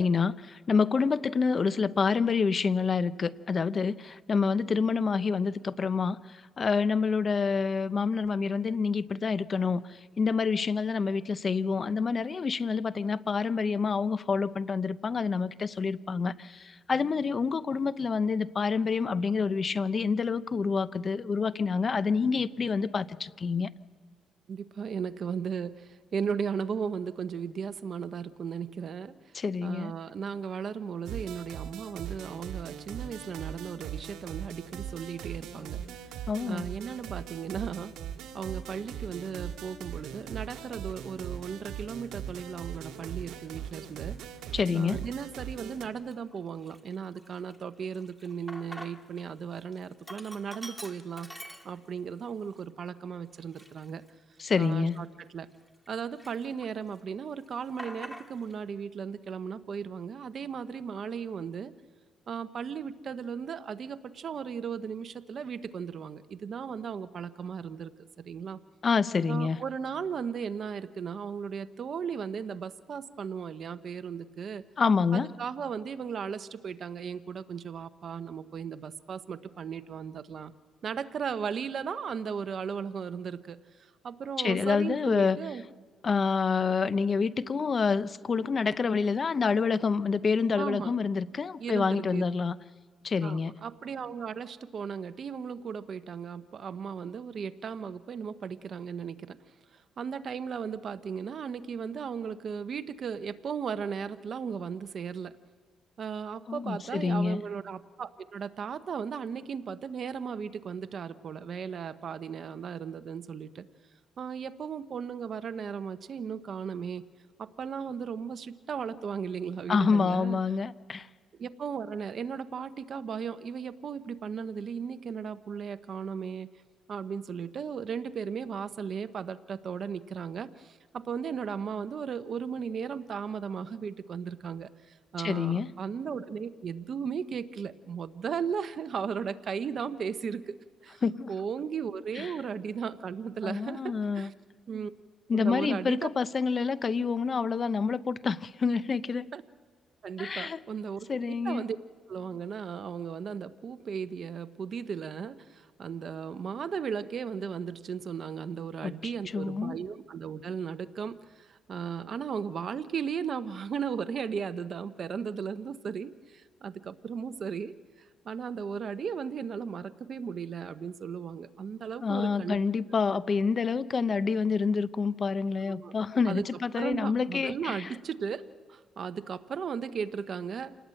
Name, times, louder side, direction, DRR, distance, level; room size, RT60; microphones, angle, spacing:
voice 1, 0.0-23.7 29.3-29.9 36.3-36.7 44.5-45.0 54.4-55.0 68.8-69.6 74.8-75.3 84.4-85.4 86.0-92.6 93.0-93.6 106.5-107.4 119.7-121.1 135.2-135.7 141.0-141.3 142.1-142.3 143.4-144.3 145.3-149.3 150.2-150.6 151.1-151.7 158.8-159.8 172.0-177.9, left 5 dB, 40° left, 15 dB, 0.8 m, -28 dB
voice 2, 24.5-29.2 29.6-35.8 36.5-37.9 38.3-44.2 44.7-51.3 51.6-54.0 54.6-55.5 55.9-61.7 62.3-67.9 68.2-68.6 69.3-74.6 75.1-80.5 80.8-83.6 84.0-85.6 90.6-90.9 91.6-92.2 93.2-99.4 100.0-105.4 106.0-113.6 114.2-117.1 117.4-120.4 121.4-126.5 126.9-140.6 140.8-141.0 141.3-144.3 144.7-144.9 145.3-146.1 149.3-149.4 150.0-151.8 152.1-167.8 168.2-172.6 175.6-175.9 176.3-176.5 176.7-178.4 178.7-180.7, right 7 dB, 55° right, 11 dB, 0.9 m, -36 dB
sound 1, 31.0-45.8, right 9 dB, 85° right, 2.0 m, -40 dB
Sink (filling or washing), 44.1-44.2 44.8-45.3 45.7-45.8 46.1-49.2 49.5-52.1 52.5-52.6 53.3-55.9 56.2-57.0 57.2-58.6, equal, ahead, 2.0 m, -46 dB
27.5 x 19.5 x 7.7 m, 1.5 s
cardioid pair, 90°, 0 cm